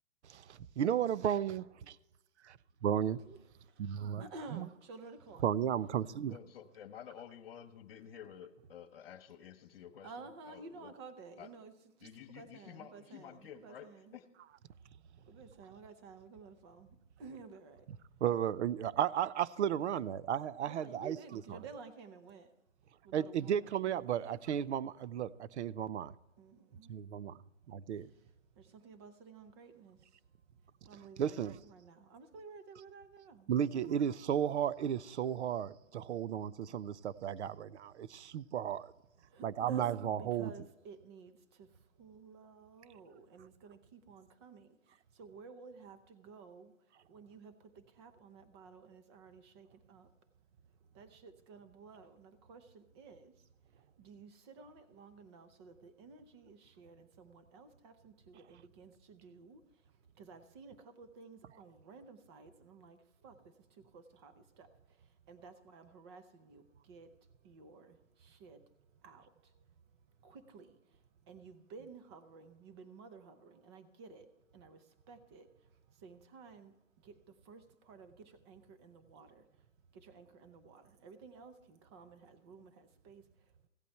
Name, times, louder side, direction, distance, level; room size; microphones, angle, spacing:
voice 1, 0.3-2.0 2.4-3.2 3.8-4.2 4.5-4.7 5.4-6.4 18.2-21.6 23.1-26.1 26.9-27.4 27.7-28.1 31.2-31.6 33.5-38.9 39.4-40.5, right 9 dB, 65° right, 0.6 m, -34 dB
voice 2, 4.2-5.5 10.0-11.7 12.0-14.1 15.3-17.9 20.7-22.5 23.0-24.4 26.4-27.3 28.6-30.0 30.8-34.3 39.3-39.8 40.1-46.7 47.1-50.1 50.9-53.5 54.0-59.6 60.2-67.1 67.4-68.6 69.0-69.6 70.2-79.4 79.9-83.7, right 4 dB, 20° right, 0.7 m, -54 dB
voice 3, 6.3-10.9 11.4-11.5 12.0-14.3, left 9 dB, 50° left, 1.3 m, -51 dB
15.5 x 8.4 x 4.4 m
hypercardioid pair, 160°, 38 cm